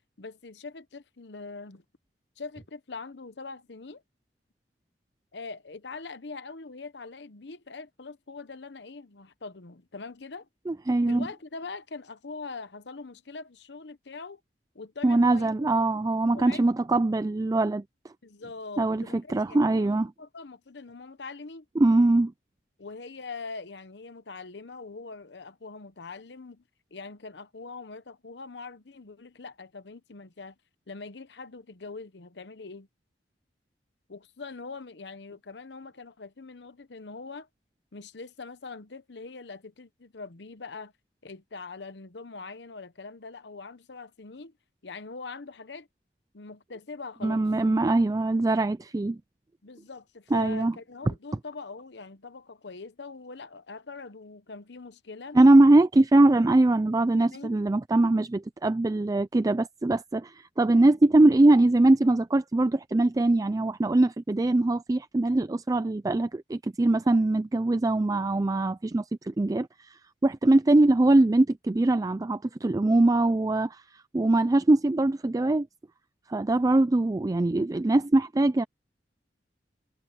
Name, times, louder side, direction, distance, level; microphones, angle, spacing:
voice 1, 0.2-1.8 2.4-4.0 5.3-10.5 11.1-14.4 14.7-15.5 16.3-16.7 18.2-21.7 22.8-26.6 26.9-30.6 30.9-32.9 34.1-37.5 37.9-40.9 41.2-44.5 44.8-45.9 46.3-47.5 49.6-55.4 57.3-57.6, left 4 dB, 70° left, 0.9 m, -42 dB
voice 2, 10.7-11.3 15.0-18.1 18.8-20.1 21.8-22.3 47.2-49.2 50.3-50.7 55.3-75.7 76.3-78.6, right 2 dB, 20° right, 0.4 m, -22 dB
head